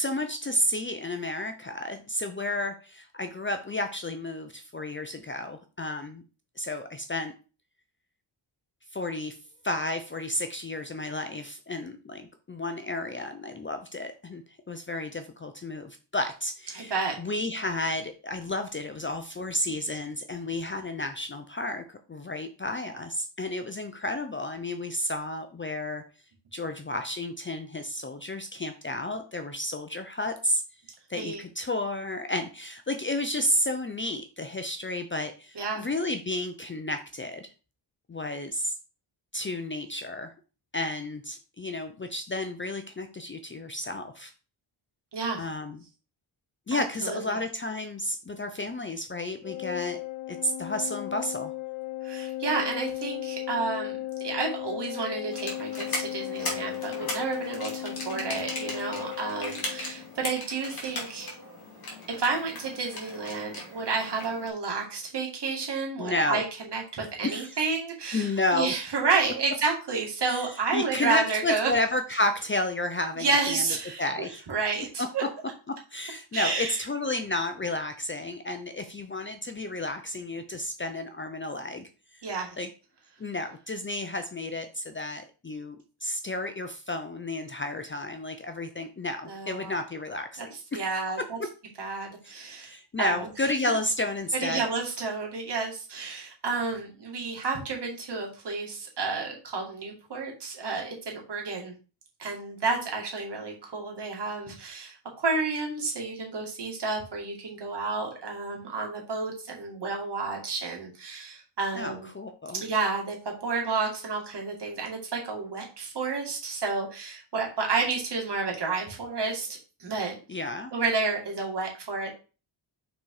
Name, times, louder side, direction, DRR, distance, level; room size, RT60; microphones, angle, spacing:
voice 1, 0.0-6.2 6.6-7.3 8.9-9.4 9.6-14.4 14.7-26.0 26.5-30.6 31.1-37.5 38.1-38.7 39.3-40.3 40.7-44.3 45.4-45.8 46.7-50.0 50.3-51.5 66.0-66.4 67.2-67.5 68.1-68.7 70.2-70.5 70.7-73.6 74.0-74.4 75.0-75.1 75.9-82.2 82.6-82.7 83.2-90.8 91.2-91.3 92.6-94.6 111.7-112.6 120.3-120.7, left 1 dB, 25° left, 7 dB, 0.5 m, -31 dB
voice 2, 16.7-17.2 31.1-31.4 35.5-35.9 45.1-45.5 46.7-47.4 52.0-61.4 62.2-66.4 66.7-71.7 73.2-74.0 74.5-75.2 76.3-76.8 82.2-82.6 89.3-89.8 90.4-90.5 90.7-91.4 91.8-93.3 94.3-101.7 102.2-112.1 112.5-120.1 120.7-122.1, right 4 dB, 55° right, 0 dB, 2.4 m, -31 dB
Organ, 49.4-60.2, left 16 dB, 70° left, 0.9 m, -36 dB
sound 1, 55.3-64.5, left 2 dB, 45° left, 2.6 m, -38 dB
6.0 x 4.1 x 4.8 m, 0.35 s
wide cardioid pair, 150°, 50 cm